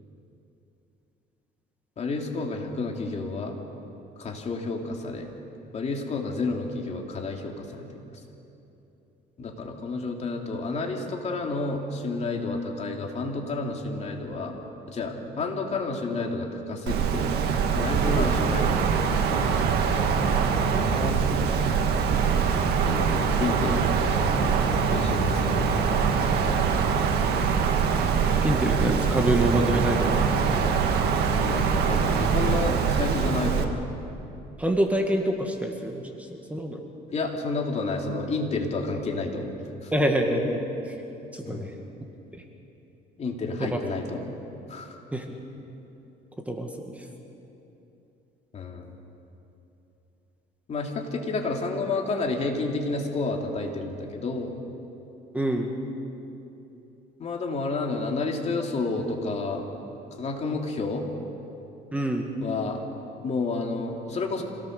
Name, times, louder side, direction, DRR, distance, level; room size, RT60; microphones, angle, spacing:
voice 1, 2.0-3.6 4.2-5.3 5.7-8.1 9.4-14.6 14.9-17.3 17.7-19.4 22.8-24.6 24.9-26.2 31.3-33.9 37.1-39.9 41.4-41.7 43.2-44.4 44.7-45.0 48.5-48.9 50.7-54.5 57.2-59.7 60.2-61.0 62.4-62.8 63.2-64.4, left 3 dB, 40° left, 1 dB, 2.9 m, -30 dB
Wind, 16.9-33.6, right 6 dB, 70° right, 1.8 m, -23 dB
voice 2, 21.0-21.7 28.4-30.4 34.6-36.1 36.5-36.8 39.9-40.9 41.3-41.7 43.6-43.8 45.1-45.4 46.5-46.7 55.3-55.7 61.9-62.3, right 1 dB, 10° right, 2 dB, 1.9 m, -26 dB
26.5 x 17.5 x 6.7 m, 2.9 s
cardioid pair, 110°, 17 cm